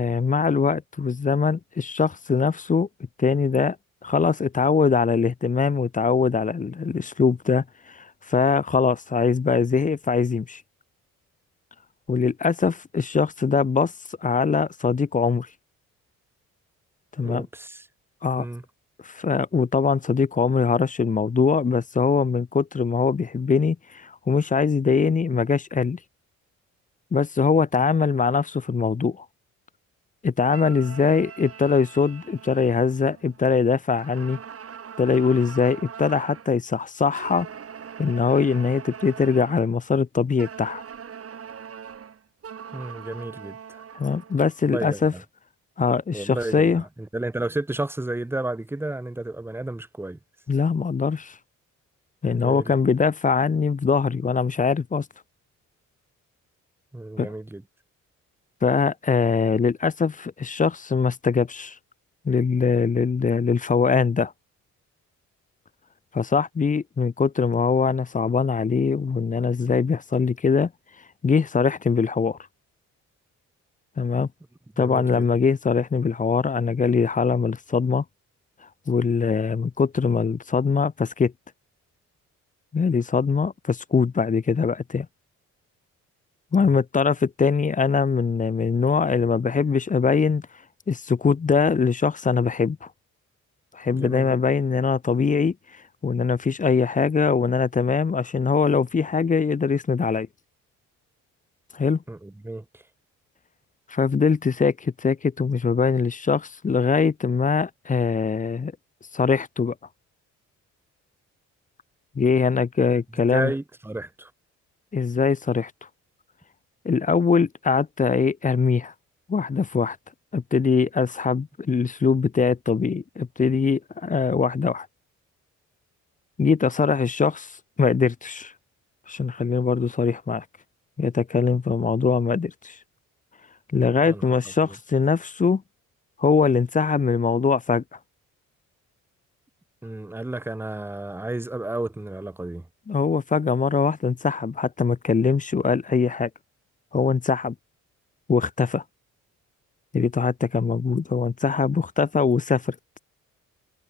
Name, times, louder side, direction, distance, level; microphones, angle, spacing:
voice 1, 0.0-2.9 3.2-3.8 4.0-10.6 12.1-13.9 14.2-15.5 17.2-17.5 18.2-18.5 19.0-26.0 27.1-29.3 30.2-34.4 35.0-37.5 38.0-40.8 43.9-45.1 45.8-46.8 50.5-51.4 52.2-55.1 57.2-57.3 58.6-61.8 62.2-64.3 66.1-70.7 71.2-72.4 74.0-74.3 74.8-78.0 78.9-81.3 82.7-85.1 86.5-90.4 90.9-92.9 93.7-95.5 96.0-100.3 101.7-102.0 103.9-108.7 109.1-109.7 112.2-113.5 114.9-115.7 116.8-118.9 119.3-120.0 120.3-124.9 126.4-127.5 127.8-128.5 129.1-130.4 131.0-132.8 133.7-135.6 136.2-137.8 142.9-146.3 146.9-147.5 148.3-148.8 149.9-152.8, left 5 dB, 25° left, 0.8 m, -22 dB
voice 2, 17.2-17.9 18.4-18.6 42.7-43.8 44.7-45.2 46.1-50.2 52.3-52.8 56.9-57.6 74.8-75.3 86.6-86.7 94.0-94.4 102.1-102.8 113.3-114.3 134.0-134.3 134.7-134.8 139.8-142.7, right 2 dB, 5° right, 1.1 m, -32 dB
sound 1, 30.5-33.5 34.0-36.6 37.1-39.7 40.4-44.6, right 7 dB, 50° right, 4.6 m, -41 dB
cardioid pair, 90°, 30 cm